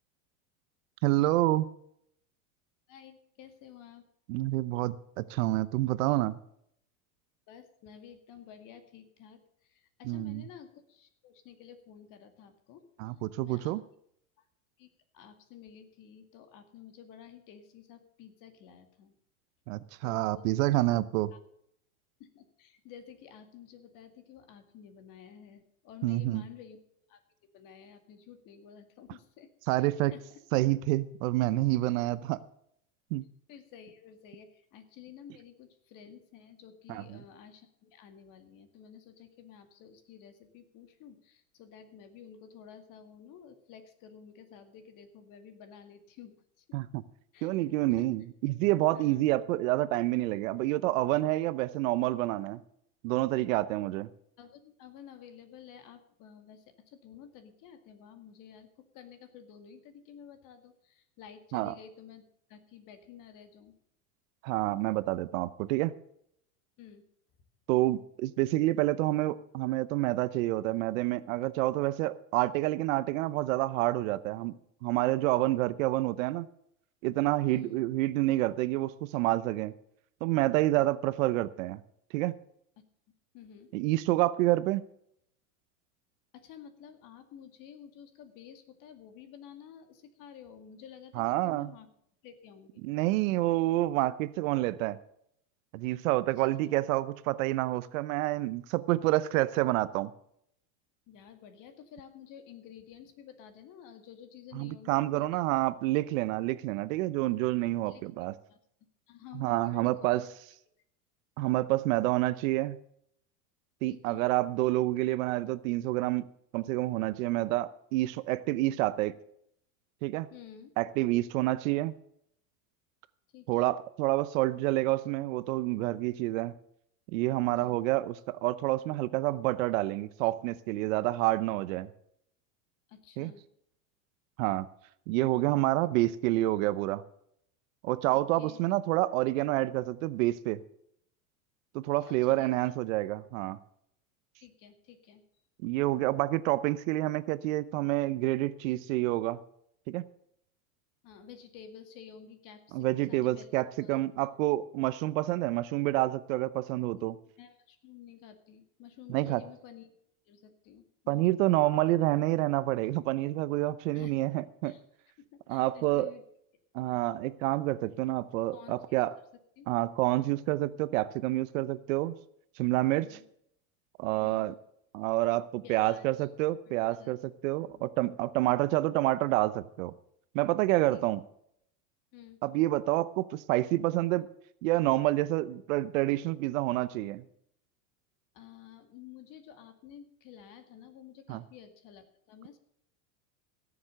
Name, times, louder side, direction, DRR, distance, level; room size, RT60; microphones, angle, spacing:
voice 1, 1.0-1.7 4.3-6.4 10.1-10.4 13.0-13.8 19.7-21.3 26.0-26.4 29.7-30.1 30.5-32.4 33.1-33.3 36.9-37.2 46.7-47.0 47.4-52.6 53.0-54.1 61.5-61.7 64.4-65.9 67.7-74.5 74.8-76.5 77.0-79.7 80.2-81.8 82.1-82.3 83.7-84.8 91.2-91.7 92.8-95.0 95.7-100.1 104.5-108.3 109.3-110.2 111.4-112.8 113.8-116.3 116.5-119.2 120.0-120.3 120.8-121.9 123.5-126.5 127.1-131.9 133.2-133.3 134.4-134.7 135.1-137.0 137.8-140.6 141.7-143.6 145.6-149.4 149.9-150.0 152.7-157.2 159.1-159.4 161.1-164.7 165.5-166.1 166.7-169.1 169.7-172.2 172.6-173.1 174.0-174.5 174.9-177.2 177.4-179.9 180.3-181.2 182.4-184.3 184.6-187.2 191.3-191.4, right 17 dB, 65° right, 17 dB, 0.8 m, -28 dB
voice 2, 2.9-4.1 7.5-12.9 13.4-13.8 14.4-14.5 14.8-19.2 20.0-20.5 21.3-21.4 22.2-26.8 27.1-27.2 27.5-29.8 30.1-30.2 33.5-46.7 47.3-47.5 47.9-48.1 48.9-49.2 54.4-62.2 62.5-63.8 66.8-67.0 77.4-77.8 80.8-80.9 83.3-83.7 86.3-91.9 92.2-92.8 96.0-96.7 101.1-105.5 107.8-108.6 109.1-110.2 113.8-114.3 120.3-120.7 123.3-123.7 127.5-127.8 132.9-133.4 138.1-138.6 142.0-142.5 144.4-145.2 151.0-153.5 153.8-154.3 157.4-159.9 160.3-161.3 163.9-164.2 164.6-164.8 165.2-166.2 168.5-168.7 169.6-169.7 173.0-173.2 174.2-174.6 175.6-176.3 176.7-177.1 177.6-177.8 180.9-181.0 182.1-182.4 188.3-192.6, left 8 dB, 50° left, 8 dB, 2.2 m, -51 dB
16.5 x 7.2 x 6.4 m, 0.71 s
supercardioid pair, 120°, 42 cm